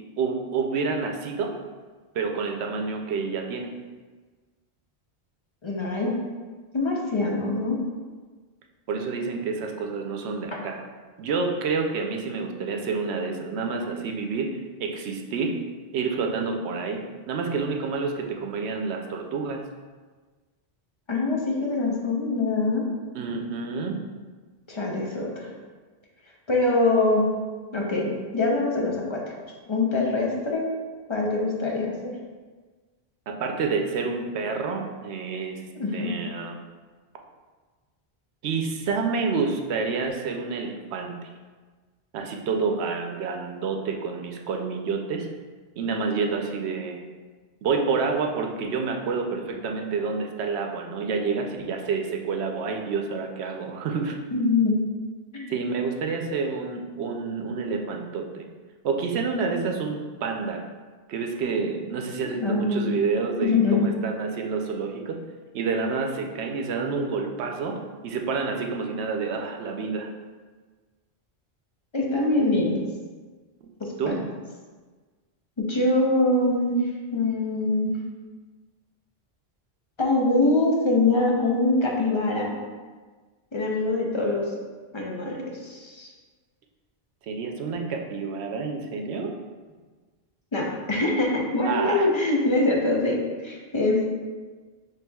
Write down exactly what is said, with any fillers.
hubiera nacido, pero con el tamaño que ella tiene. Ay, qué marciano, ¿no? Por eso dicen que esas cosas no son de acá. Yo creo que a mí sí me gustaría ser una de esas, nada más así vivir, existir, ir flotando por ahí. Nada más que lo único malo es que te comerían las tortugas. Ah, sí, tienes razón, ¿verdad? Ujú. Chale, es otra. Pero, ok, ya hablamos de los acuáticos. ¿Un terrestre? ¿Cuál te gustaría ser? Aparte de ser un perro, Ujú. este, quizá me gustaría ser un elefante. Así todo grandote con mis colmillotes y nada más yendo así de... Voy por agua porque yo me acuerdo perfectamente dónde está el agua, ¿no? Ya llegas y ya se secó el agua. Ay Dios, ¿ahora qué hago? Ujú. Sí, me gustaría ser un, un, un elefantote. O quizá en una de esas un panda. Que ves que, no sé si has visto muchos Ah, videos de cómo ujú. están haciendo zoológicos y de la nada se caen y se dan un golpazo y se paran así como si nada de, ah, la vida. Están bien lindos los ¿Tú? pandas. Yo, mm, tal vez sería un capibara, el amigo de todos los animales. ¿Serías una capibara, en serio? No, bueno, Ah, no es cierto, sí.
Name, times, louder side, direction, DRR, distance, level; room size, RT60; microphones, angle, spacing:
voice 1, 0.2-1.5 2.1-3.7 8.9-10.8 11.2-15.5 15.9-19.6 23.1-24.0 33.3-35.6 35.9-36.6 38.4-41.2 42.1-45.3 45.8-47.0 47.6-54.2 55.5-58.5 58.8-60.6 61.1-65.2 65.5-67.8 68.0-70.1 74.0-74.2 87.2-89.4 91.6-92.1, right 4 dB, 90° right, 3 dB, 0.8 m, -28 dB
voice 2, 5.6-6.2 6.7-7.8 21.1-22.8 24.7-25.5 26.5-27.3 27.7-29.2 29.7-30.7 31.1-32.1 35.7-36.2 54.3-54.8 55.3-55.5 62.4-63.0 63.4-63.9 71.9-72.8 73.8-74.1 75.7-77.9 80.0-82.5 83.5-84.4 84.9-86.1 90.5-94.1, left 2 dB, 35° left, -1 dB, 0.5 m, -24 dB
5.9 x 3.3 x 2.3 m, 1.4 s
omnidirectional pair, 1.1 m